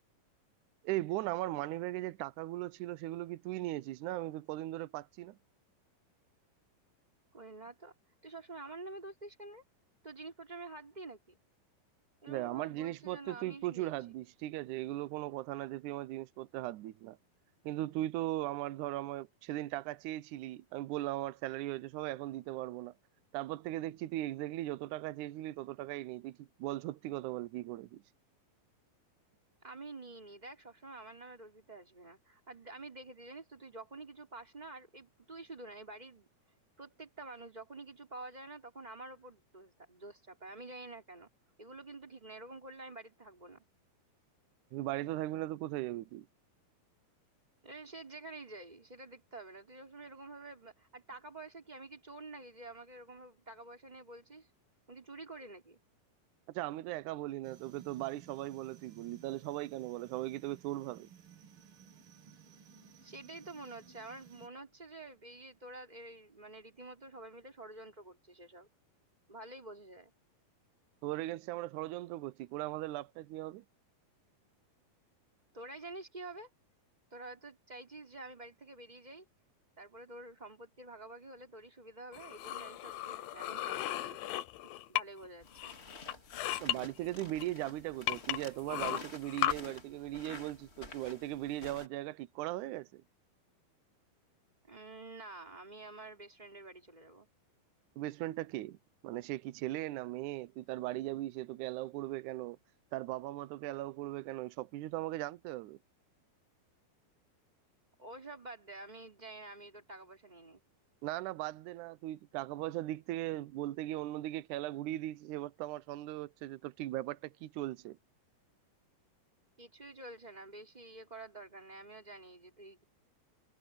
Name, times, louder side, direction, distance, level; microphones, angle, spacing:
voice 1, 0.8-5.4 12.3-17.2 17.6-22.9 23.3-28.0 44.7-46.3 56.5-61.1 71.0-73.6 86.6-93.0 98.0-98.8 99.0-102.6 102.9-105.8 111.0-118.0, right 16 dB, 75° right, 1.8 m, -38 dB
voice 2, 7.3-7.9 8.2-9.6 10.0-11.4 12.2-13.9 29.6-36.3 36.8-41.3 41.6-43.6 47.6-54.5 54.9-55.8 63.0-68.7 69.3-70.1 75.5-76.5 77.1-79.2 79.8-84.3 84.9-85.7 94.6-97.3 108.0-110.6 119.6-122.8, right 2 dB, 10° right, 3.4 m, -49 dB
sound 1, 57.4-64.5, right 7 dB, 45° right, 2.0 m, -58 dB
sound 2, 82.1-85.3 85.6-86.8 87.4-87.5 88.1-89.5, left 14 dB, 80° left, 2.6 m, -36 dB
sound 3, 85.4-91.9, left 2 dB, 15° left, 3.1 m, -51 dB
omnidirectional pair, 4.3 m